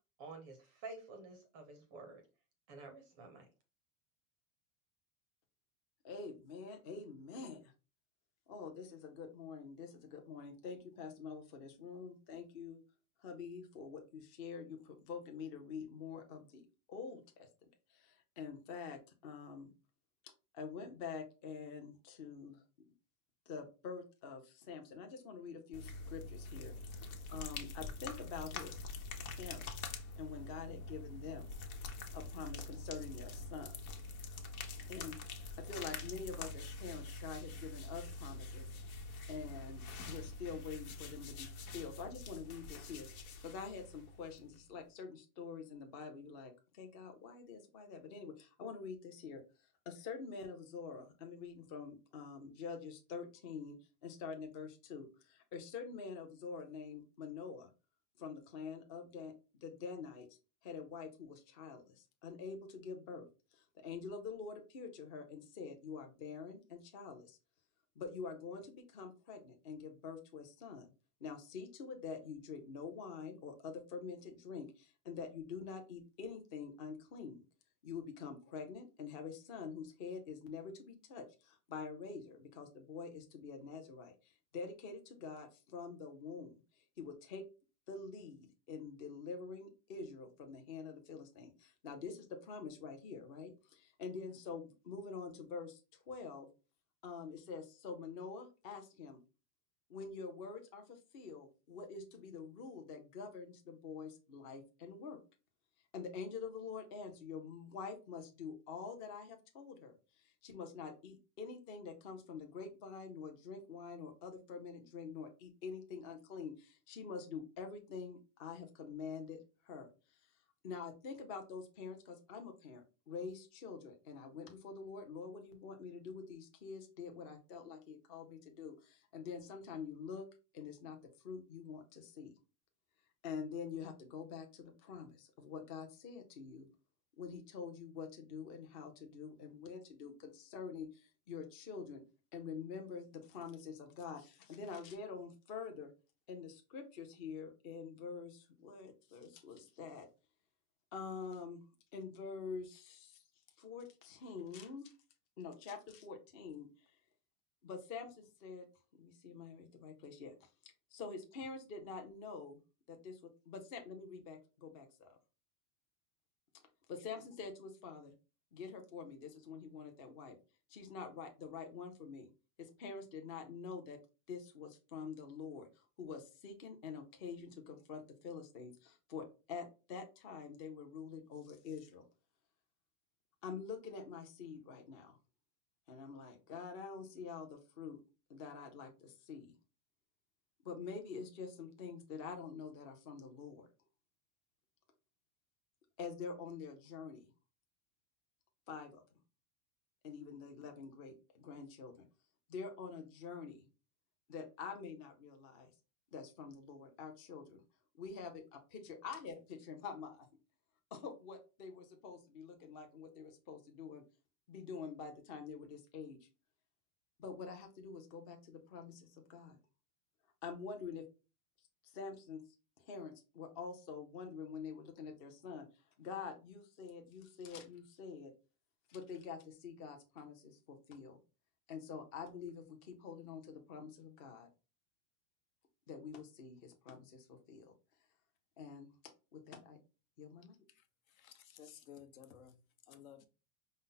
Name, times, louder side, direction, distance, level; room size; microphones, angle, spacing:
voice 1, 0.2-2.2 2.7-3.5, right 3 dB, 25° right, 0.4 m, -50 dB
voice 2, 6.0-7.6 8.5-12.8 13.2-17.5 17.9-19.7 20.5-22.6 23.5-28.8 29.2-29.9 30.2-31.5 32.1-33.8 34.9-38.7 39.3-39.8 40.1-49.4 49.9-57.7 58.2-60.3 60.6-63.3 63.5-67.4 68.0-70.9 71.2-77.4 77.8-86.5 87.0-87.5 87.9-96.5 97.0-99.2 99.9-105.2 105.9-110.0 110.4-119.4 119.6-119.9 120.6-130.3 130.5-131.0 131.2-132.3 133.2-136.7 137.2-142.0 142.3-145.9 146.3-150.1 150.9-151.6 151.9-153.2 153.6-154.9 155.4-156.7 157.6-158.7 159.0-160.5 160.9-162.6 162.9-165.2 166.9-168.1 168.5-170.4 170.7-172.3 172.6-174.0 174.3-182.0 183.4-185.2 185.9-188.0 188.3-189.5 190.6-193.7 196.0-197.3 198.7-199.0 200.0-202.1 202.5-203.7 204.3-205.7 206.1-207.6 207.9-210.3 210.9-214.0 214.5-216.2 217.2-219.6 220.4-221.0 221.9-222.4 222.8-225.7 226.0-228.3 228.9-231.2 231.7-234.5 235.9-237.7 238.6-238.9 239.3-239.8 240.2-240.5, left 5 dB, 25° left, 0.5 m, -47 dB
Very Creamy liquid rubbed between hands and over legs., 25.7-44.6, left 3 dB, 90° left, 1.0 m, -45 dB
voice 3, 240.7-242.6 242.8-243.3, left 9 dB, 75° left, 0.9 m, -56 dB
5.3 x 2.0 x 3.8 m
supercardioid pair, 175°, 43 cm